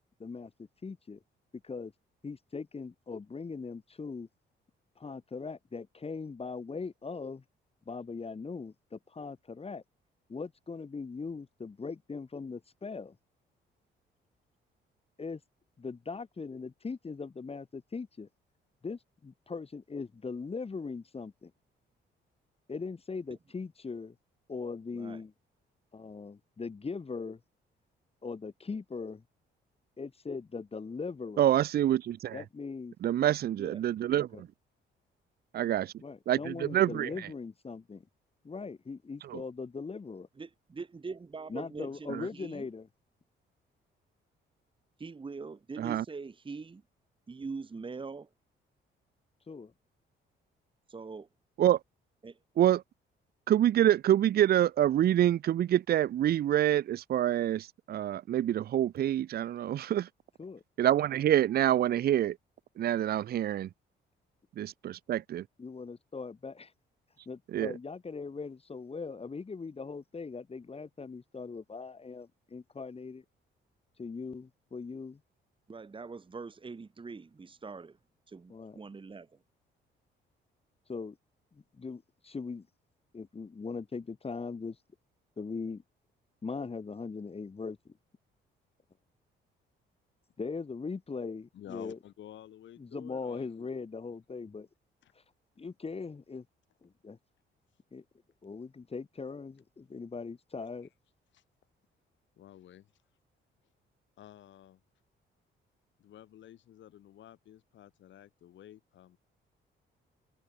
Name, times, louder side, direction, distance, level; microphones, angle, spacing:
voice 1, 0.2-1.2 1.6-1.9 2.2-4.3 5.0-7.4 7.9-9.8 10.3-13.2 15.2-15.4 15.8-18.3 18.8-21.5 22.7-24.2 24.5-25.3 25.9-27.4 28.2-29.2 30.0-31.4 32.3-32.9 34.2-34.4 36.0-38.0 38.4-40.3 41.5-42.9 49.5-49.7 60.4-60.6 65.6-66.7 67.3-73.2 74.0-75.2 78.5-78.8 80.9-81.2 81.5-82.7 83.1-84.8 85.4-85.8 86.4-87.9 90.4-92.0 92.8-94.7 95.6-96.5 96.8-97.2 97.9-98.0 98.4-100.9, left 4 dB, 30° left, 2.5 m, -40 dB
voice 2, 24.9-25.2 33.6-33.8 40.4-42.7 45.0-46.8 47.3-48.3 50.9-51.3 52.2-52.4 75.7-78.0 78.3-79.4, right 4 dB, 25° right, 1.5 m, -43 dB
voice 3, 31.4-32.4 33.0-34.5 35.5-35.9 36.3-37.3 39.2-39.4 42.1-42.3 45.8-46.0 51.6-51.8 52.6-52.8 53.5-60.1 60.8-62.4 62.8-63.7 64.6-65.4 67.5-67.7, right 11 dB, 50° right, 0.5 m, -26 dB
voice 4, 91.5-93.7 95.0-95.1 101.3-101.4 102.4-102.9 104.2-104.8 106.0-109.2, left 11 dB, 70° left, 1.8 m, -51 dB
cardioid pair, 90°, 20 cm